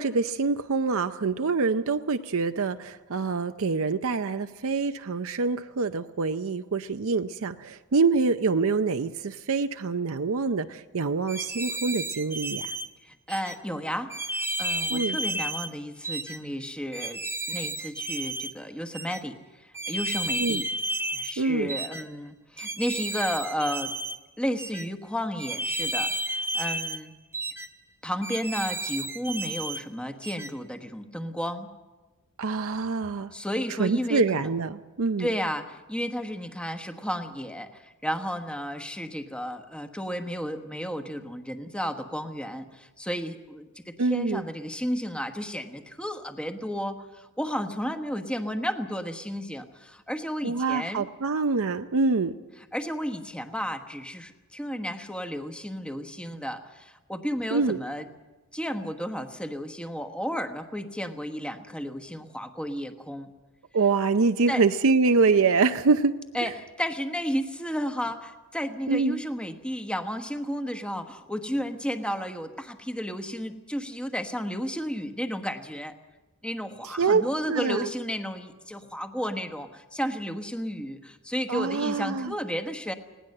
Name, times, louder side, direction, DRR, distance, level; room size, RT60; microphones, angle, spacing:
voice 1, 0.0-12.7 14.9-15.2 20.4-20.6 21.4-21.7 32.4-33.3 33.8-35.3 44.0-44.4 50.4-52.4 57.5-57.8 63.7-66.2 66.4-66.5 68.9-69.2 77.0-77.2 77.5-77.9 81.5-82.3, right 4 dB, 65° right, 8 dB, 0.6 m, -25 dB
sound 1, 11.3-12.9 13.3-13.6 14.1-15.7 16.0-16.4 16.9-18.5 18.9-19.2 19.7-21.4 21.7-22.0 22.6-24.2 24.6-24.9 25.4-27.0 27.3-27.7 28.2-29.8 30.2-30.5, right 1 dB, 10° right, 0.7 m, -32 dB
voice 2, 13.0-17.2 17.5-20.7 21.1-23.9 24.4-27.1 28.0-31.7 33.3-34.5 35.2-51.1 52.7-58.1 58.5-63.3 64.5-64.6 66.3-75.9 76.4-82.9, equal, 5° left, 7 dB, 1.2 m, -33 dB
20.5 x 17.5 x 7.7 m, 1.2 s
head